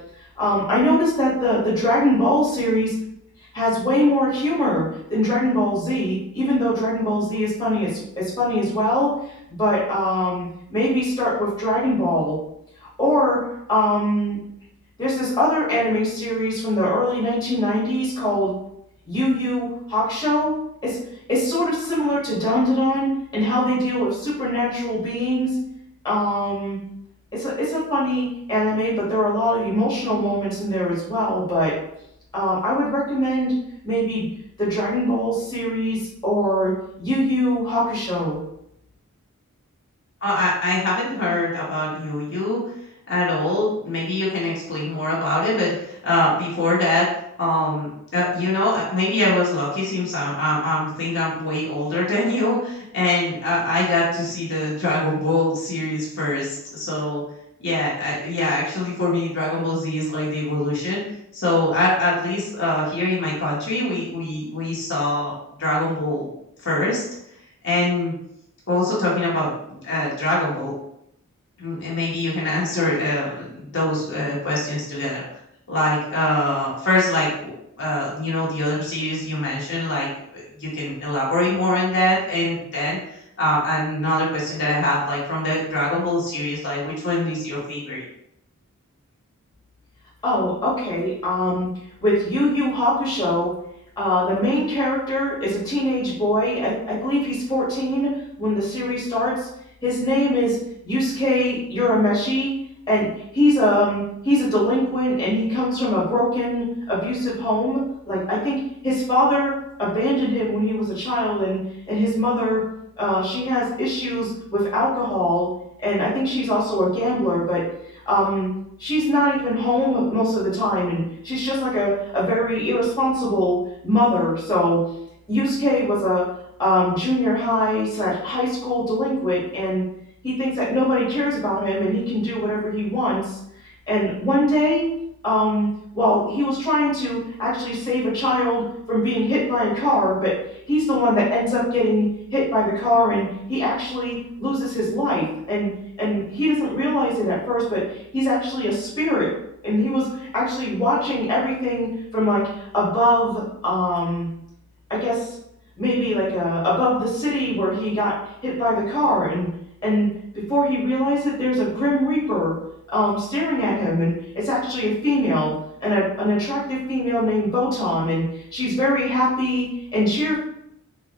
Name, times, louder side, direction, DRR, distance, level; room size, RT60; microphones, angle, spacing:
voice 1, 0.3-2.9 3.5-9.1 9.6-12.4 13.0-13.4 13.7-14.4 15.0-18.5 19.1-20.5 20.8-21.0 21.3-23.1 23.3-25.5 26.0-26.8 27.3-31.7 32.3-33.5 33.8-34.2 34.6-36.7 37.0-38.4 90.2-91.7 92.0-93.5 94.0-98.1 98.4-99.5 99.8-100.6 100.8-102.5 102.9-103.1 103.3-107.8 108.0-109.5 109.8-111.6 111.9-112.6 113.0-115.5 115.8-117.6 118.0-118.5 118.8-124.8 125.3-126.2 126.6-129.8 130.2-133.4 133.9-134.8 135.2-135.7 135.9-140.3 140.7-145.7 146.0-149.3 149.6-154.3 154.9-155.3 155.8-158.1 158.4-159.5 159.8-160.1 160.3-162.5 162.9-165.5 165.8-168.2 168.5-169.6 169.9-170.4, left 1 dB, 20° left, -8 dB, 1.6 m, -22 dB
voice 2, 40.2-42.6 43.1-47.1 47.4-57.2 57.6-61.0 61.3-66.3 66.6-67.0 67.6-68.1 68.7-70.7 71.6-75.2 75.7-77.5 77.8-80.1 80.3-88.0, left 1 dB, 55° left, -6 dB, 1.4 m, -23 dB
4.2 x 3.5 x 3.1 m, 0.76 s
head